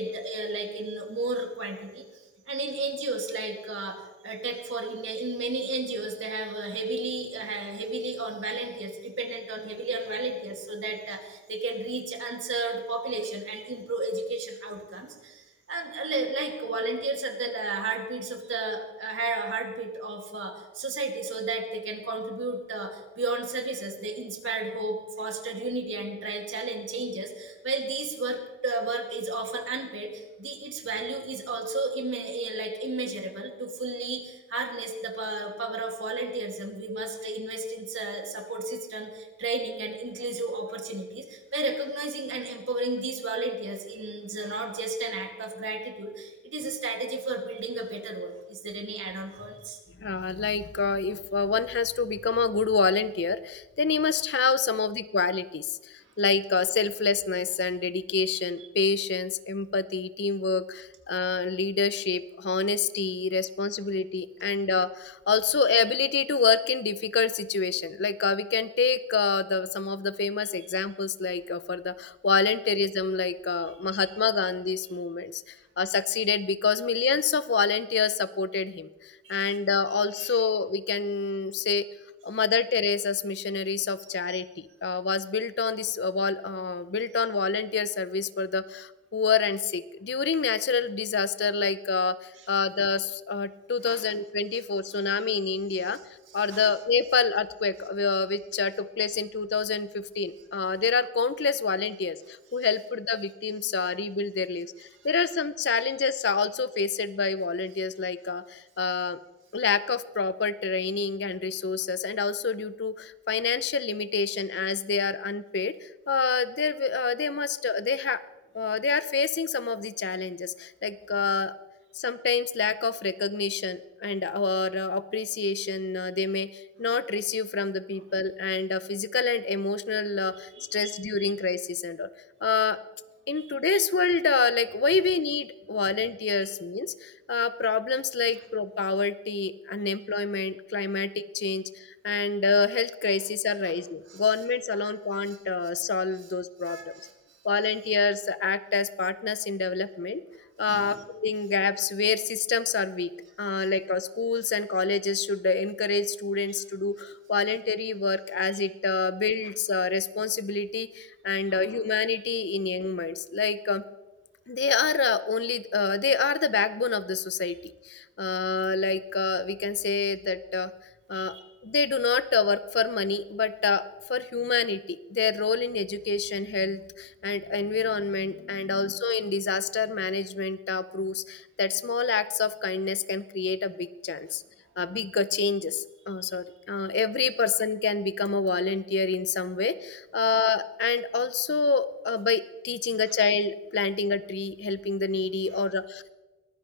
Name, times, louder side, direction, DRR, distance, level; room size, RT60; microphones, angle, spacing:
voice 1, 0.0-2.0 2.5-4.0 4.2-49.8 79.2-79.6 80.2-80.3 84.3-84.4 93.8-94.0 96.5-96.7 130.5-131.3 133.7-133.8 144.1-144.2 144.8-145.0 146.7-147.1 150.7-151.0 153.6-153.7 161.5-161.6 171.1-171.4 178.6-178.8, right 2 dB, 80° right, 2 dB, 2.6 m, -33 dB
voice 2, 50.0-81.9 82.2-96.0 96.3-109.2 109.5-118.2 118.5-121.5 121.9-132.1 132.4-132.8 133.3-146.9 147.4-150.2 150.6-153.1 153.4-163.8 164.5-170.7 171.1-171.4 171.6-173.8 174.1-184.4 184.8-196.1, left 5 dB, 60° left, 16 dB, 0.6 m, -27 dB
22.5 x 15.5 x 3.3 m, 1.1 s
head